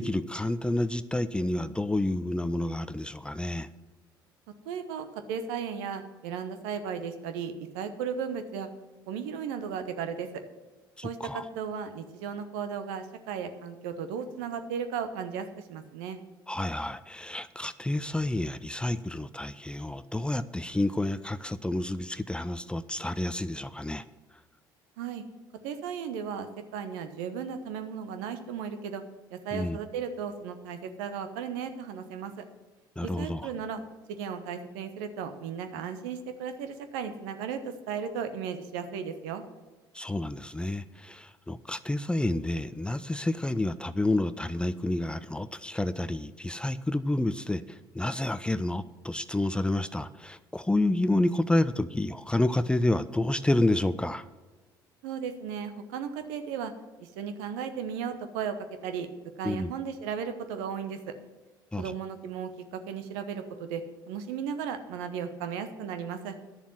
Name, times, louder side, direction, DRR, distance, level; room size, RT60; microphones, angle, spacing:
voice 1, 0.0-3.7 11.0-11.5 16.5-24.0 29.5-29.8 33.0-33.5 39.9-54.2 59.4-59.7 61.7-61.8, left 1 dB, 10° left, 14 dB, 0.5 m, -29 dB
voice 2, 4.6-8.7 9.1-10.4 11.0-16.2 25.0-25.2 25.6-29.0 29.3-32.4 33.0-33.8 34.1-39.4 55.0-56.7 57.0-59.1 59.4-61.1 61.8-66.3, right 7 dB, 70° right, 9 dB, 1.1 m, -35 dB
11.0 x 7.1 x 7.6 m, 1.3 s
figure-of-eight pair, 55°, 11 cm